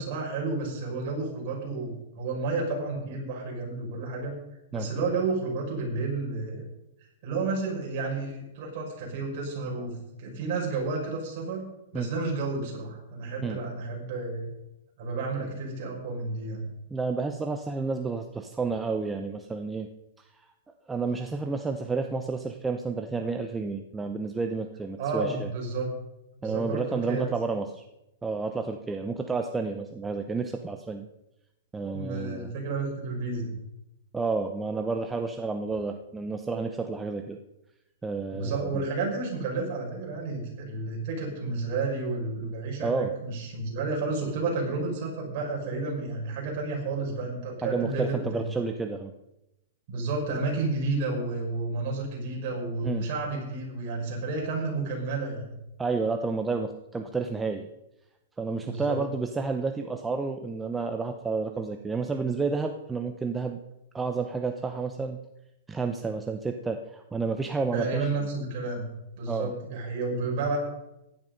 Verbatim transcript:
بصراحة حلو، بس هو جو خروجاته، هو المَيّة طبعًا فيه، البحر جنبي وكل حاجة، بس نعم. اللي هو جو خروجاته بالليل اللي هو مثلًا يعني تروح تقعد في كافيه وتسهر وف في ناس جوّها كده في السفر، بس إمم، ده مش جوّي بصراحة. أنا أحب إمم. لأ، أنا أحب أبقى باعمل activity أقوى من دي يعني. لأ، أنا باحس صراحة الساحل الناس بت بتصطنع أوي، يعني مثلًا إيه، أنا مش هاسافر مثلًا سفرية في مصر أصرف فيها مثلًا تلاتين، أربعين ألف جنيه، أنا بالنسبة لي دي ما ت ما آه، تسواش يعني. بالضبط. أنا بالضبط، روح بالرقم ده ممكن تركيا أطلع برّه أحسن. مصر. آه، أطلع تركيا، ممكن أطلع إسبانيا مثلًا، حاجة زي كده، نفسي أطلع إسبانيا. ب آآ، الفكرة بس في الفيزا. آه، ما أنا برضه باحاول أشتغل على الموضوع ده، لأن أنا الصراحة نفسي أطلع حاجة زي كده. بالض آآ، والحاجات دي مش مكلفة على فكرة يعني، التيكت مش غالي والعيشة هناك آه، مش مش غالية خالص، وبتبقى تجربة سفر بقى فريدة م يعني حاجة تانية خالص بقى، أنت حاجة طلعت مختلفة أنت ما جربتهاش قبل كده، آه. بالضبط، أماكن جديدة و ومناظر جديدة و إمم. وشعب جديد، ويعني سفرية كاملة مكملة يعني. أيوه، لأ طبعًا الموضوع يبقى مخت مختلف نهائي. فأنا مش مقتنع بالضبط. برضه بالساحل دلوقتي بأسعاره إن أنا أروح أدفع رقم زي كده، يعني مثلًا بالنسبة لي دهب، أنا ممكن دهب أعظم حاجة أدفعها مثلًا خمسة مثلًا ستة، وأنا ما فيش حاجة ما تقريبًا عملتهاش. نفس الكلام، آه، بالضبط، دي حقيقة. وبيبقى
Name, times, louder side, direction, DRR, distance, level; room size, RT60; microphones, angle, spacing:
voice 1, 0.0-4.3 4.7-6.6 7.2-11.7 11.9-14.5 15.0-16.6 25.0-25.9 26.4-27.3 31.9-33.5 38.3-48.5 49.9-55.5 58.6-59.0 67.7-68.9 69.2-70.6, right 3 dB, 40° right, -1 dB, 6.0 m, -31 dB
voice 2, 16.9-19.9 20.9-25.5 26.4-27.8 28.2-31.1 31.7-32.5 34.1-37.4 38.0-38.8 42.8-43.1 47.6-49.1 52.8-53.1 55.8-57.7 58.4-63.6 63.9-65.2 65.7-68.1 69.3-69.5, right 4 dB, 10° right, 5 dB, 0.7 m, -30 dB
15.5 x 11.0 x 5.4 m, 0.89 s
hypercardioid pair, 165°, 0 cm